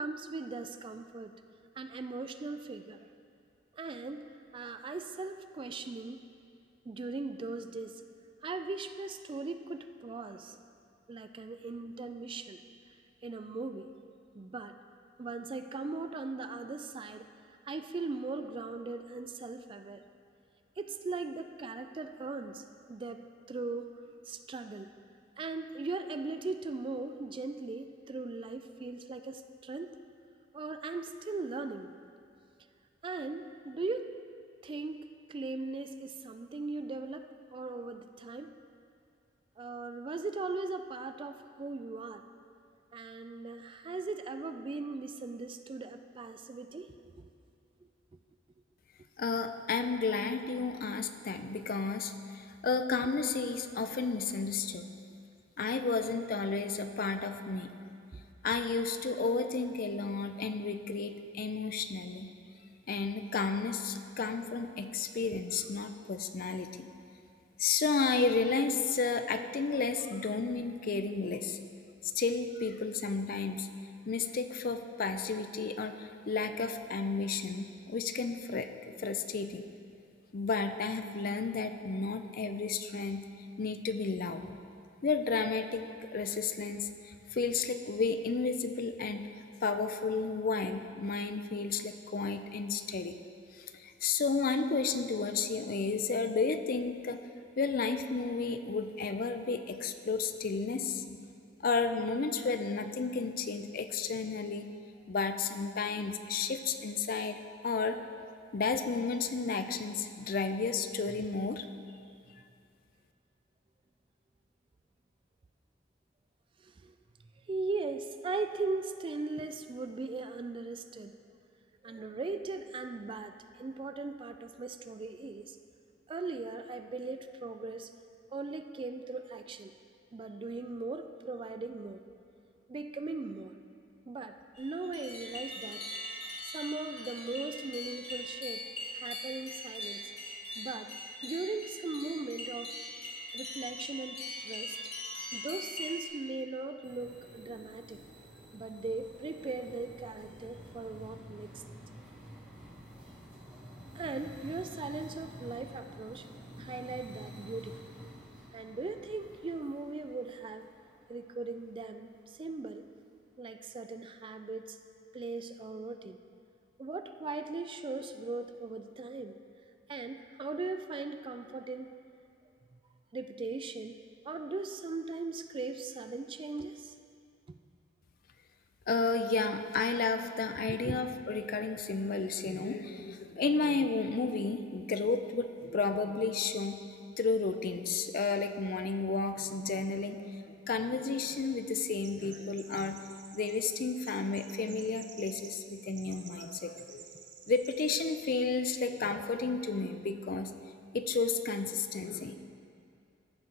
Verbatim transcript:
comes with discomfort and emotional figure, and uh, I self-questioning during those days. I wish my story could pause like an intermission in a movie, but once I come out on the other side, I feel more grounded and self-aware. It's like the character earns depth through struggle, and your ability to move gently through life feels like a strength, or I'm still learning. And do you think claimness is something you develop or over the time? Or was it always a part of who you are? And has it ever been misunderstood as passivity? Uh, I'm glad you asked that because uh, calmness is often misunderstood. I wasn't always a part of me. I used to overthink a lot and regret emotionally. And calmness comes from experience, not personality. So I realized uh, acting less don't mean caring less. Still, people sometimes mistake for passivity or lack of ambition, which can fr- frustrating. But I have learned that not every strength need to be loud. Your dramatic resistance feels like way invisible and powerful, while mine feels like quiet and steady. So one question towards you is: uh, Do you think uh, your life movie would ever be explore stillness, or moments where nothing can change externally, but sometimes shifts inside, or does movements and actions drive your story more? Yes, I think stainless would be a underrated, underrated and but important part of my story is earlier I believed progress only came through action, but doing more, providing more, becoming more. But now I realize that some of the most meaningful shit happen in silence, but during some moment of reflection and rest, those scenes may not look dramatic, but they prepare the character for what next. And your silence of life approach highlight that beautifully. And do you think your movie would have recurring them symbol like certain habits, place or routine? What quietly shows growth over the time? And how do you find comfort in repetition or do you sometimes crave sudden changes? Uh, yeah, I love the idea of recurring symbols, you know. In my wo- movie, growth would probably show through routines uh, like morning walks, journaling, conversation with the same people, or revisiting fami- familiar places with a new mindset. Repetition feels like comforting to me because it shows consistency.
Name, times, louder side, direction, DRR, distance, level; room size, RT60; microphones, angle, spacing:
voice 1, 0.0-1.3 1.8-3.1 3.7-4.3 4.5-6.2 6.9-8.0 8.4-10.6 11.1-12.6 13.2-13.9 14.3-14.7 15.2-17.3 17.6-20.0 20.8-23.2 23.5-23.9 24.3-24.9 25.4-30.0 30.5-31.9 33.0-34.1 34.6-38.5 39.6-42.2 42.9-47.3 58.1-58.2 93.5-93.7 111.1-111.2 116.6-117.0 117.5-121.1 121.8-125.6 126.1-127.9 128.3-129.7 130.1-132.0 132.7-133.5 134.1-135.9 136.4-140.1 140.6-141.0 141.2-142.7 143.3-144.8 145.3-148.0 148.5-151.6 153.9-156.3 156.6-157.8 158.5-160.7 161.1-162.9 163.4-164.8 165.1-166.2 166.8-169.4 169.9-171.9 173.1-174.0 174.2-176.9 177.5-177.6 180.7-181.0, right 3 dB, 30° right, 9 dB, 0.3 m, -39 dB
voice 2, 49.2-54.9 55.6-57.7 58.4-62.3 62.9-66.9 67.6-71.6 72.0-73.7 74.1-78.7 79.0-79.6 80.3-83.3 83.6-84.4 85.0-85.8 86.1-89.3 89.6-93.2 93.5-97.2 97.6-101.3 101.6-104.7 105.1-107.4 107.6-108.0 108.5-111.7 178.9-186.8 187.2-197.1 197.5-200.5 200.9-202.3, left 4 dB, 55° left, 8 dB, 0.5 m, -32 dB
sound 1, 134.5-146.1, left 1 dB, 40° left, 2.6 m, -42 dB
sound 2, 146.8-162.1, equal, 10° right, 1.8 m, -51 dB
Chirp tweet, 192.0-198.3, right 7 dB, 85° right, 0.7 m, -52 dB
14.5 x 6.0 x 3.8 m, 2.4 s
head